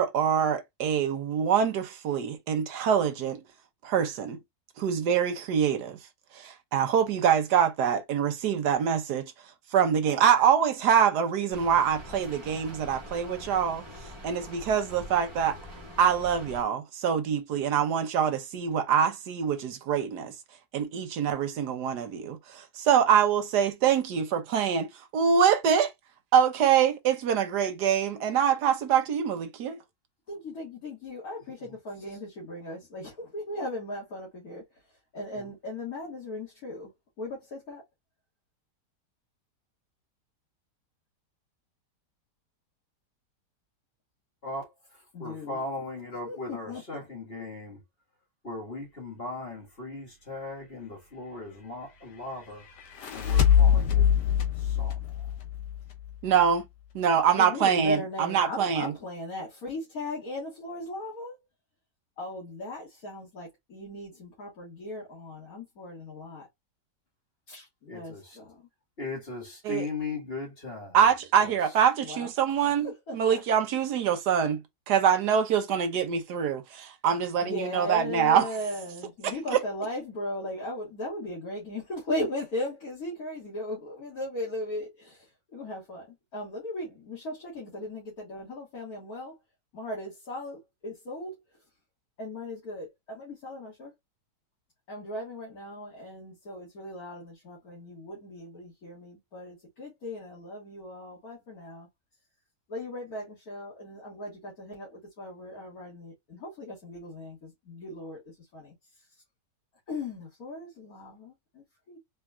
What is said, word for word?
are a wonderfully intelligent person who's very creative. And I hope you guys got that and received that message from the game. I always have a reason why I play the games that I play with y'all, and it's because of the fact that I love y'all so deeply, and I want y'all to see what I see, which is greatness in each and every single one of you. So I will say thank you for playing Whip It. Okay, it's been a great game, and now I pass it back to you, Malikia. Thank you, thank you, thank you. I appreciate the fun games that you bring us. Like, we having mad fun up in here, and and and the madness rings true. What are you about to say, Scott? Uh, we're Dude. following it up with our second game, where we combine freeze tag and the floor is la- lava, and we're calling it sauna. No, no, I'm not playing. I'm not playing. I'm playing that. Freeze tag and the floor is lava? Oh, that sounds like you need some proper gear on. I'm for it in a lot. It's a, it's a steamy it, good time. I, I hear if I have to wow. choose someone, Malikia, I'm choosing your son. Because I know he was going to get me through. I'm just letting yeah, you know that now. You got that life, bro. Like I would, that would be a great game to play with him. Because he's crazy, though. A little bit, a little bit. We're going to have fun. Um, let me read Michelle's check-in because I didn't get that done. Hello, family. I'm well. My heart is solid. It's sold. And mine is good. I may be solid. I'm not sure. I'm driving right now. And so it's really loud in the truck. And you wouldn't be able to hear me. But it's a good day. And I love you all. Bye for now. Love you right back, Michelle. And I'm glad you got to hang out with us while we're uh, riding. And hopefully got some giggles in. Because, good Lord, this was funny. The floor is lava. And free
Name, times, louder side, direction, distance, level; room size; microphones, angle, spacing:
voice 1, 0.0-3.4 3.8-4.4 4.8-6.0 6.3-9.3 9.7-13.8 14.2-15.6 16.0-20.3 20.7-25.9 26.3-29.8 56.2-56.7 56.9-58.0 58.3-58.9 69.7-69.8 70.9-74.6 74.9-78.5 79.5-79.6, right 8 dB, 70° right, 1.3 m, -25 dB
Rain, 11.5-16.6, left 1 dB, 15° right, 1.6 m, -44 dB
voice 2, 30.3-34.7 35.1-36.9 37.2-37.8 45.1-45.6 46.3-46.8 57.3-61.4 62.2-66.5 67.5-68.6 72.0-73.4 77.4-89.4 89.7-91.4 92.2-93.9 94.9-101.9 102.7-108.7 109.9-112.0, left 1 dB, 55° left, 2.2 m, -37 dB
voice 3, 44.4-47.8 48.4-52.7 53.1-54.1 54.6-55.3 67.9-68.4 69.0-71.0 71.4-71.7, left 3 dB, 35° left, 1.8 m, -38 dB
sound 1, 52.8-56.1, left 9 dB, 70° left, 1.5 m, -23 dB
4.3 x 3.3 x 2.3 m
omnidirectional pair, 1.9 m